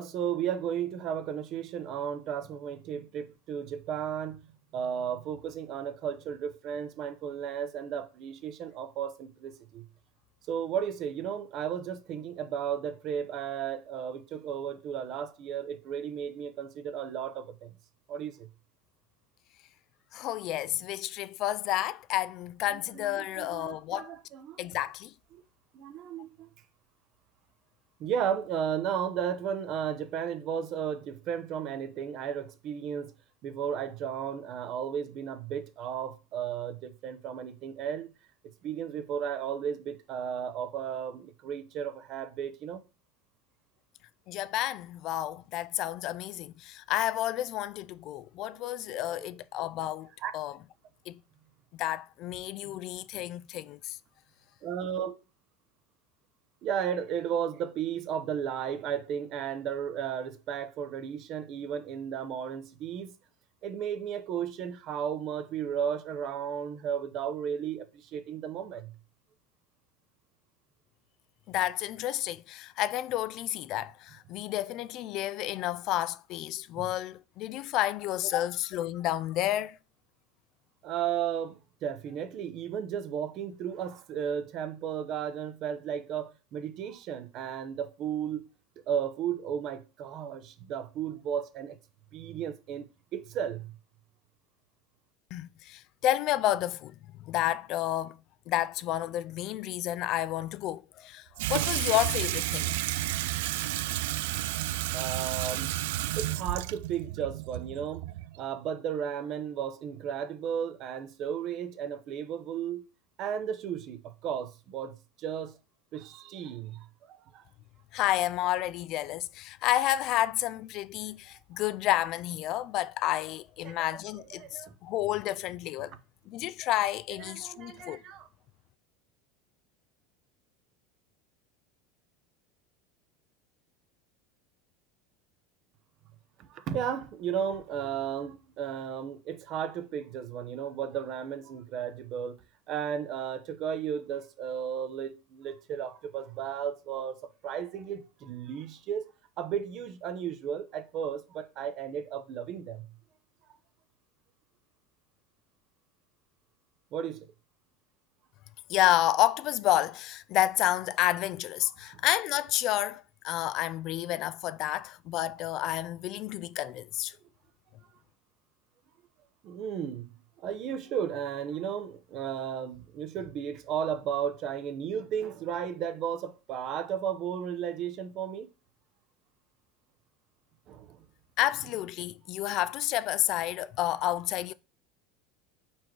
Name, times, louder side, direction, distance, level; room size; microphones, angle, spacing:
voice 1, 0.0-4.4 4.7-9.8 10.5-17.7 18.1-18.5 22.7-24.6 25.3-25.4 25.7-26.5 28.0-33.1 33.4-38.1 38.6-42.8 48.4-49.0 50.2-50.3 54.6-55.1 56.6-63.1 63.6-68.9 76.8-76.9 80.8-88.4 88.9-91.8 92.1-92.9 93.1-93.7 104.9-105.8 106.2-108.0 108.4-112.8 113.2-115.5 115.9-117.4 121.5-121.6 123.6-124.7 125.8-125.9 127.2-128.3 136.4-142.4 142.7-147.2 147.4-149.1 149.4-152.8 156.9-157.3 161.8-162.0 169.4-170.1 170.4-178.5 180.7-181.0, right 8 dB, 45° right, 0.8 m, -34 dB
voice 2, 20.1-24.1 24.6-25.1 44.3-50.1 50.3-50.5 51.1-51.2 51.8-54.0 71.5-79.8 95.3-96.9 97.3-98.2 98.5-101.2 101.5-102.8 117.9-125.9 126.3-128.0 158.7-167.1 181.4-184.5, left 14 dB, 50° left, 0.3 m, -30 dB
Water tap faucet / Sink (filling or washing), 101.4-108.4, right 16 dB, 80° right, 0.3 m, -31 dB
4.7 x 4.3 x 4.6 m
supercardioid pair, 130°, 0 cm